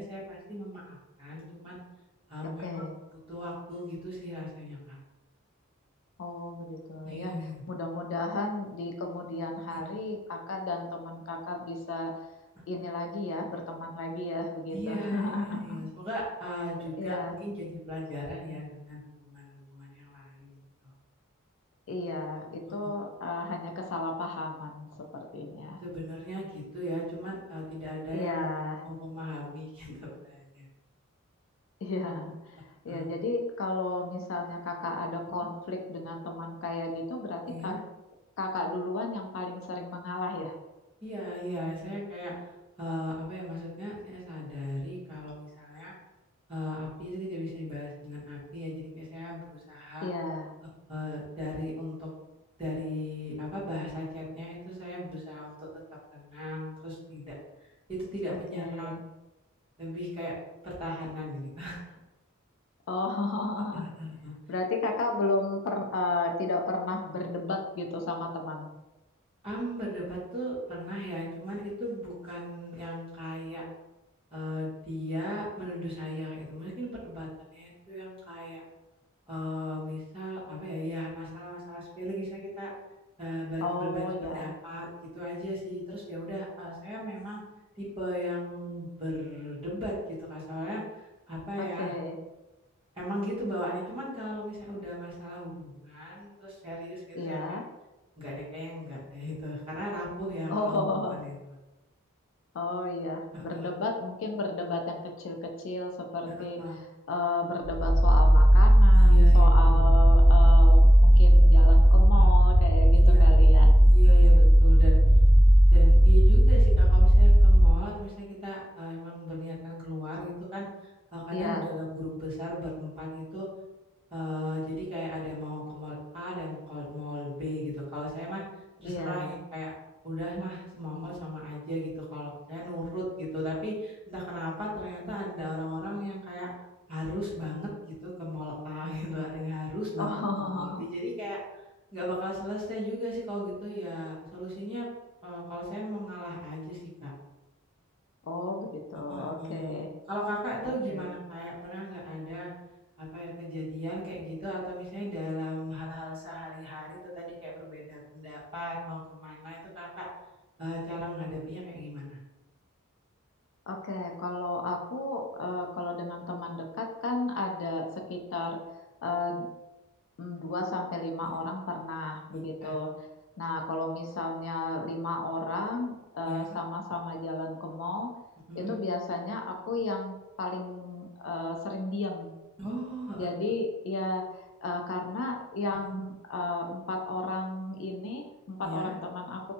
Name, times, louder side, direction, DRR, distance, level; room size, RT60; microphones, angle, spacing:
voice 1, 0.0-1.8 2.3-2.8 3.3-5.0 7.0-7.6 9.7-9.8 12.6-12.7 14.7-20.6 20.8-20.9 25.8-28.3 28.8-30.6 32.9-33.1 37.5-37.8 41.0-42.3 42.8-45.9 46.5-50.1 50.9-52.1 52.6-55.5 56.1-57.2 57.9-58.9 59.8-60.3 60.6-61.9 63.7-64.3 69.4-73.6 74.3-78.6 79.3-82.7 83.2-84.9 85.1-87.4 87.8-91.9 92.9-97.6 98.2-101.3 103.3-103.7 106.3-106.7 108.9-109.9 112.1-112.3 113.0-113.2 113.8-115.0 115.7-123.5 124.1-128.4 128.8-129.7 130.0-136.5 136.9-137.7 138.0-141.4 141.9-144.9 145.2-147.1 149.1-152.5 153.0-160.0 160.6-162.2 172.6-172.7 176.2-176.6 178.5-178.8 182.6-183.3 185.8-186.0 188.6-188.9, equal, 25° right, -8 dB, 1.0 m, -37 dB
voice 2, 2.4-3.0 6.2-7.3 7.7-12.2 12.7-15.9 16.9-17.3 21.9-25.8 28.1-28.8 31.8-37.7 38.4-40.5 50.0-50.5 58.3-59.0 62.9-63.9 64.5-68.7 83.6-84.5 91.6-92.2 97.2-97.6 100.5-101.2 102.5-106.6 107.1-113.7 121.3-121.7 128.8-129.3 140.0-140.9 148.2-149.9 150.6-151.1 163.7-168.6 169.0-169.5 170.2-173.1 173.4-178.1 178.6-182.3 183.1-189.5, left 2 dB, 60° left, 3 dB, 0.3 m, -33 dB
sound 1, 107.7-117.7, equal, 80° left, 0.8 m, -16 dB
2.5 x 2.2 x 2.7 m, 1.0 s
head